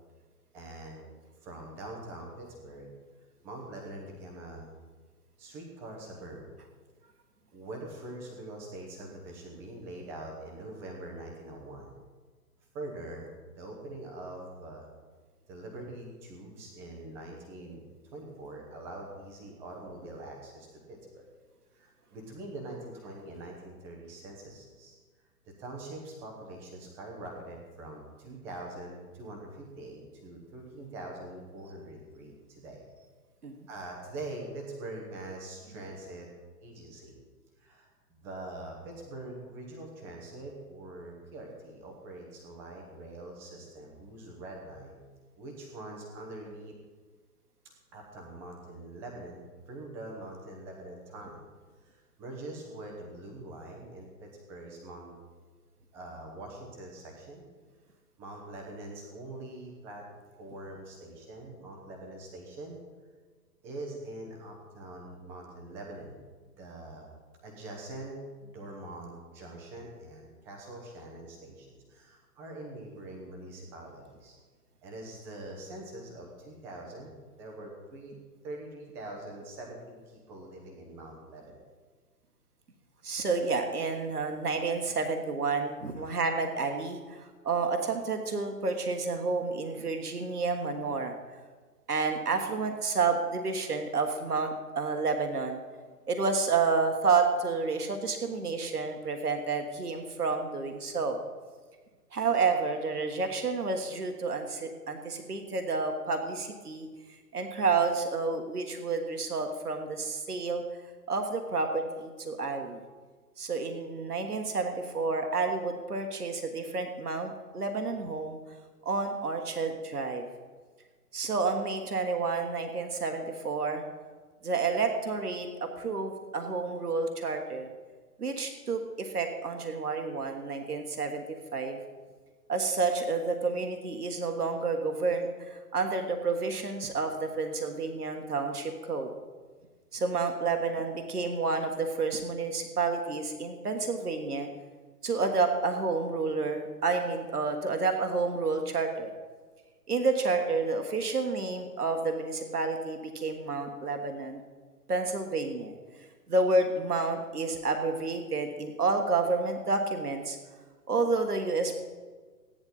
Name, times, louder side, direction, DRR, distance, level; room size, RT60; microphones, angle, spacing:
voice 1, 0.5-1.1 1.4-2.9 3.4-4.7 5.4-6.4 7.5-11.9 12.7-13.3 13.6-14.9 15.5-21.3 21.7-25.0 25.4-32.8 33.7-36.3 36.6-37.2 37.6-45.0 45.4-46.7 47.6-51.4 51.8-55.1 55.9-57.4 58.2-60.0 60.4-62.8 63.6-66.1 66.6-67.1 67.4-74.4 74.8-78.2 78.4-81.6 86.0-86.1, right 2 dB, 5° right, 0 dB, 0.6 m, -44 dB
voice 2, 83.0-91.1 91.9-95.6 96.1-101.2 102.1-106.9 107.3-110.6 111.1-112.8 113.4-118.4 118.8-120.3 121.1-123.8 124.4-127.7 128.2-131.8 132.5-139.1 139.9-144.5 145.0-149.1 149.9-154.4 154.9-155.7 156.3-160.4 160.9-161.8, right 4 dB, 70° right, 5 dB, 1.4 m, -30 dB
15.0 x 10.5 x 4.0 m, 1.4 s
figure-of-eight pair, 125°, 47 cm